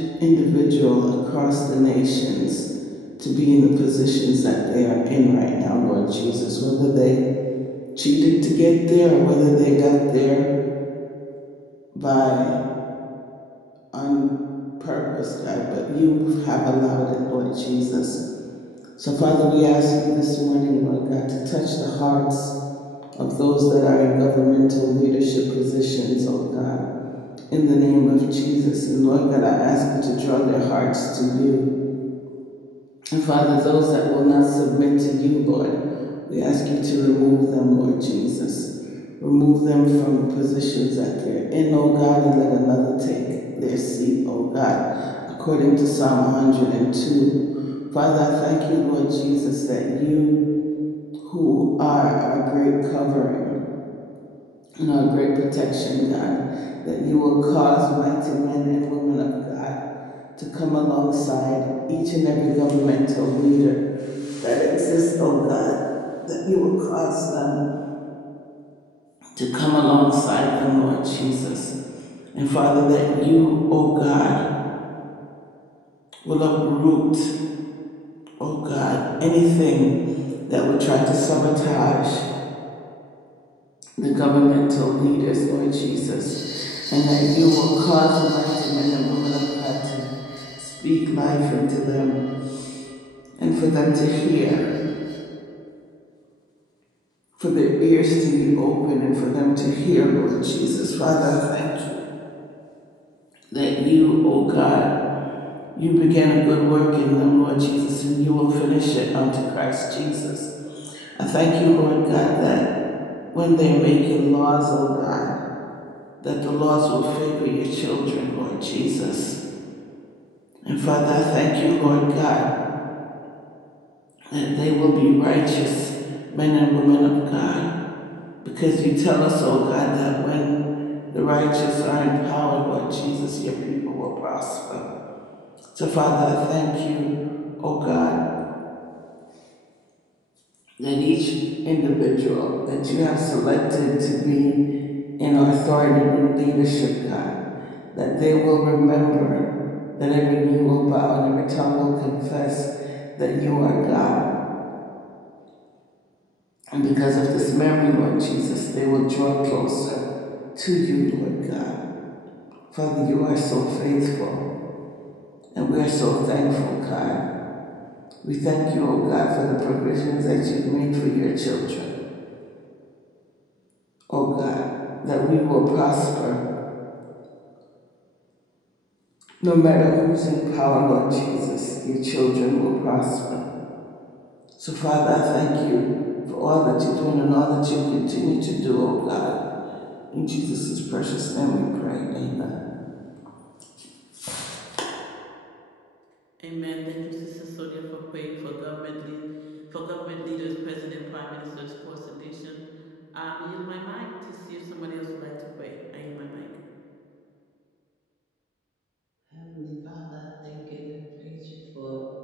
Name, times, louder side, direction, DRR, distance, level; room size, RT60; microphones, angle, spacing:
voice 1, 0.2-2.6 3.2-7.2 8.0-10.5 12.0-12.6 13.9-14.3 14.8-18.2 19.0-22.5 23.2-26.9 27.5-31.7 33.1-35.7 36.3-38.6 39.2-43.2 43.6-50.4 51.2-53.5 54.7-59.7 60.4-65.8 66.3-67.6 69.4-71.7 72.3-74.5 76.2-77.3 78.4-79.9 80.5-82.2 84.0-92.2 92.4-92.8 93.4-94.7 97.4-102.1 103.5-104.9 105.8-110.5 110.7-112.6 113.3-115.3 116.2-119.4 120.7-122.5 124.2-127.6 128.5-130.5 131.1-134.8 135.8-137.1 137.6-138.2 140.8-141.3 141.7-144.5 145.2-147.3 147.9-149.4 150.0-154.3 156.7-160.0 160.6-161.7 162.7-164.4 165.6-167.2 168.2-171.9 174.1-174.6 175.0-176.4 179.4-183.4 184.6-185.9 186.3-189.4 190.1-192.6 194.2-194.6, left 1 dB, 20° left, -3 dB, 0.3 m, -19 dB
sound 1, 86.2-92.9 93.4-95.2, equal, 65° left, 1.0 m, -35 dB
voice 2, 196.4-199.2 199.7-202.6 203.1-206.5, right 2 dB, 60° right, 0 dB, 0.4 m, -35 dB
voice 3, 209.3-212.0, right 1 dB, 80° right, -5 dB, 0.8 m, -39 dB
4.2 x 2.5 x 2.4 m, 2.6 s
head